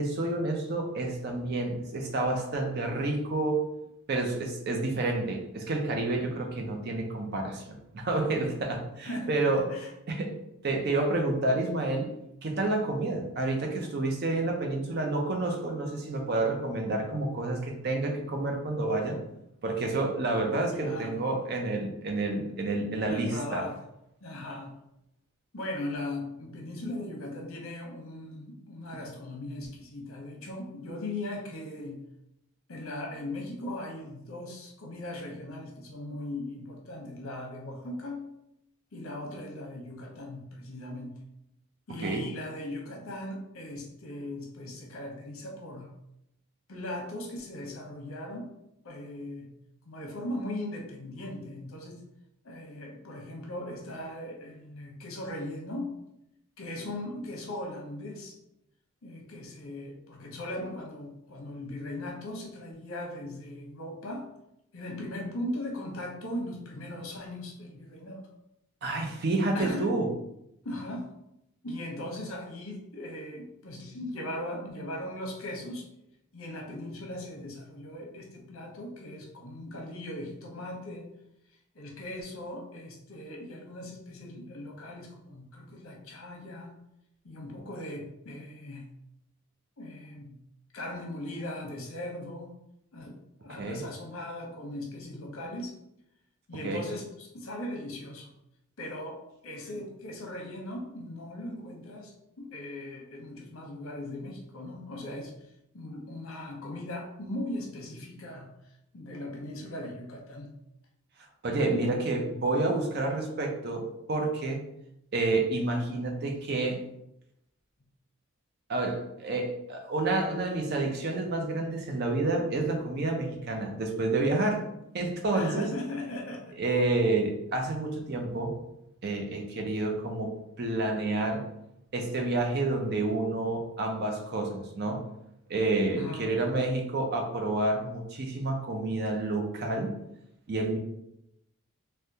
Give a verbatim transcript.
soy honesto, es también, es- está bastante rico, pero es, es- es diferente. Es que el Caribe yo creo que no tiene comparación, la verdad. Pero te, te iba a preguntar, Ismael, ¿qué tal la comida? Ahorita que estuviste ahí en la península, no conozco, no sé si me puedes recomendar como cosas que tenga que comer cuando vaya, porque eso, la verdad es que lo Ya, tengo en el, en el, en el, en la en el lista. radar. Ajá. Bueno, la península de Yucatán tiene un- una gastronomía exquisita. De hecho, yo diría que en la, en México hay dos comidas regionales que son muy importantes, la de Oaxaca y la otra es la de Yucatán, precisamente. Ok, Y la de Yucatán, este, pues se caracteriza por platos que se desarrollaron eh, como de forma muy independiente. Entonces, eh, por ejemplo, está el queso relleno, que es un queso holandés, eh, que se, porque solamente cuando, cuando el virreinato se traía desde Europa, era el primer punto de contacto en los primeros años del virreinato. ay, fíjate tú. Ajá. Y entonces ahí eh, pues llevaron, llevaron los quesos y en la península se desarrolló este plato que es como un caldillo de jitomate, el queso este, y algunas especies locales como creo que es la chaya y un poco de eh, eh, carne molida de cerdo a- Ok, a- sazonada con especies locales y ok. entonces pues, sabe delicioso, pero ese queso relleno no lo encuentras eh, en muchos más lugares de México, ¿no? O sea, es un- una comida muy específica de la península de Yucatán. Oye, mira que voy a buscar al respecto porque eh, imagínate que a ver, eh, una, una de mis adicciones más grandes en la vida es la comida mexicana después de viajar. Entonces, eh, hace mucho tiempo eh, he querido como planear este viaje donde uno ambas cosas, ¿no? Eh, quiero Ujú. ir a México a probar muchísima comida local y en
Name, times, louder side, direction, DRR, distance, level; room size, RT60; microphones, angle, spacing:
voice 1, 0.0-3.6 4.1-9.7 10.1-10.3 10.6-12.1 12.4-19.2 19.6-23.6 42.0-42.3 68.8-70.1 93.6-93.8 96.6-96.8 111.4-114.6 115.1-116.8 118.7-124.7 124.9-125.7 126.6-128.5 129.0-131.5 131.9-135.1 135.5-139.9 140.5-140.8, right 2 dB, 45° right, 2 dB, 0.5 m, -29 dB
voice 2, 9.1-9.9 20.7-21.3 23.0-23.8 24.2-24.8 25.5-32.0 32.7-38.3 38.9-41.1 41.9-45.9 46.7-48.5 48.8-49.5 49.8-52.0 52.4-56.0 56.6-58.4 59.0-64.3 64.7-68.2 69.5-69.9 70.6-71.1 71.6-75.9 76.3-81.1 81.7-86.7 87.2-88.9 89.8-90.4 90.7-92.5 92.9-93.2 93.4-95.7 96.5-98.3 98.8-102.1 102.4-105.3 105.7-108.5 108.9-110.5 111.6-111.8 125.3-126.6 135.8-136.3, left 1 dB, 75° left, 1 dB, 0.8 m, -39 dB
3.4 x 2.2 x 2.7 m, 0.81 s
head